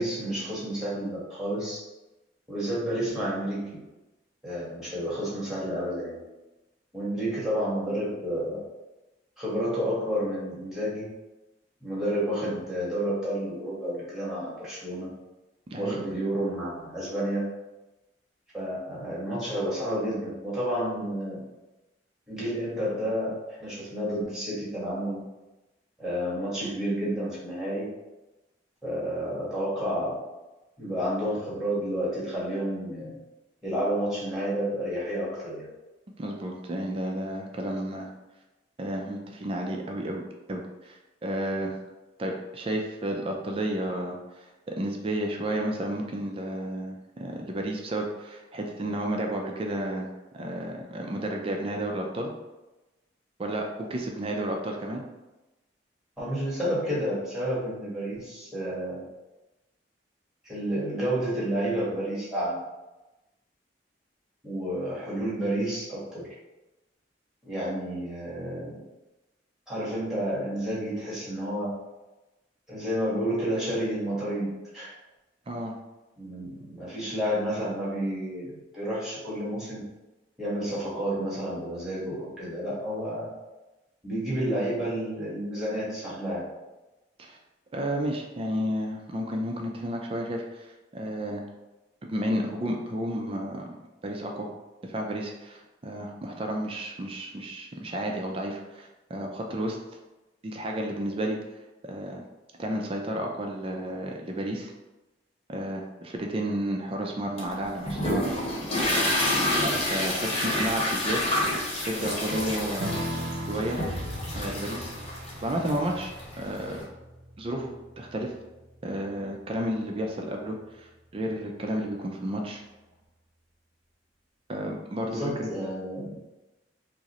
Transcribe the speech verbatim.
مش خصم سهل لا خالص، وبالذات باريس مع انريكي. آه، مش هيبقى خصم سهل ابدا يعني. وانريكي طبعا مدرب خبراته اكبر من انزاجي، مدرب واخد دوري ابطال اوروبا قبل كده مع برشلونة، واخد أيوة. اليورو مع اسبانيا. فالماتش هيبقى صعب جدا. وطبعا جيل انتر ده احنا شفناه ضد السيتي، كان عامل آه، ماتش كبير جدا في النهائي. فأتوقع يبقى عندهم خبرات دلوقتي تخليهم يلعبوا ماتش النهائي ده بأريحية أكتر يعني. مظبوط، يعني ده ده كلام آه، متفقين عليه أوي أوي أوي. آه، طيب شايف الأفضلية نسبية شوية مثلا ممكن ل- آه، لباريس بسبب حتة إن هما لعبوا قبل كده، آه، مدرب لعب نهائي دوري الأبطال، ولا وكسب نهائي دوري الأبطال كمان. هو مش بسبب كده، بسبب إن باريس آه، ال- جودة اللعيبة في باريس أعلى، وحلول باريس أكتر. يعني آه، عارف أنت إنزاجي تحس إن هو زي ما بيقولوا كده شاري المطاريد. اه. مفيش لاعب مثلا ما بي... بيروحش كل موسم يعمل صفقات مثلا بمزاجه أو كده، لا هو بيجيب اللعيبة ال- الميزانية تسمح لها يعني. آه، ماشي، يعني ممكن ممكن اتفق معاك شوية. شايف آه، بما ان هجوم هجوم آه، باريس اقوى، دفاع باريس آه، محترم، مش مش مش مش عادي او ضعيف. آه، وخط الوسط دي الحاجه اللي بالنسبه لي آه، هتعمل سيطره اقوى ل- لباريس. آه، الفرقتين حراس مرمى على اعلى مستوى. آه، حته نص الملعب بالذات شايف افضليه قويه آه، لباريس. وعامه هو ماتش آه، ظروفه تختلف. آه، الكلام اللي بيحصل قبله غير الكلام اللي بيكون في الماتش. آه، برضو بالظبط. آه،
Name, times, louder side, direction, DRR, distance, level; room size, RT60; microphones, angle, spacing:
voice 1, 0.0-1.8 2.5-3.8 4.4-6.2 6.9-8.6 9.4-11.1 11.8-15.1 15.8-17.5 18.5-21.4 22.3-25.2 26.0-27.8 28.8-30.2 30.8-33.1 33.6-35.7 56.2-59.0 60.5-62.6 64.4-66.2 67.4-68.8 69.7-71.7 72.7-74.9 76.2-79.8 80.4-83.3 84.0-86.4 125.0-126.1, equal, 5° right, -9 dB, 1.3 m, -30 dB
voice 2, 36.2-38.1 38.8-40.2 40.5-41.7 42.2-50.1 50.3-52.3 53.4-55.0 75.5-75.7 87.2-87.4 87.7-91.4 92.0-93.7 94.0-94.5 94.8-99.8 100.4-101.4 101.9-102.2 102.6-104.7 105.5-108.5 108.9-109.1 109.6-111.2 111.9-113.0 113.5-113.8 114.3-116.8 117.4-118.3 118.8-122.6 124.5-125.5, right 1 dB, 30° right, 1 dB, 0.4 m, -32 dB
sound 1, 107.4-116.8, left 1 dB, 30° left, 0.9 m, -29 dB
Strum, 112.8-119.6, equal, 60° right, 0.8 m, -39 dB
4.8 x 2.1 x 2.9 m, 1.0 s
head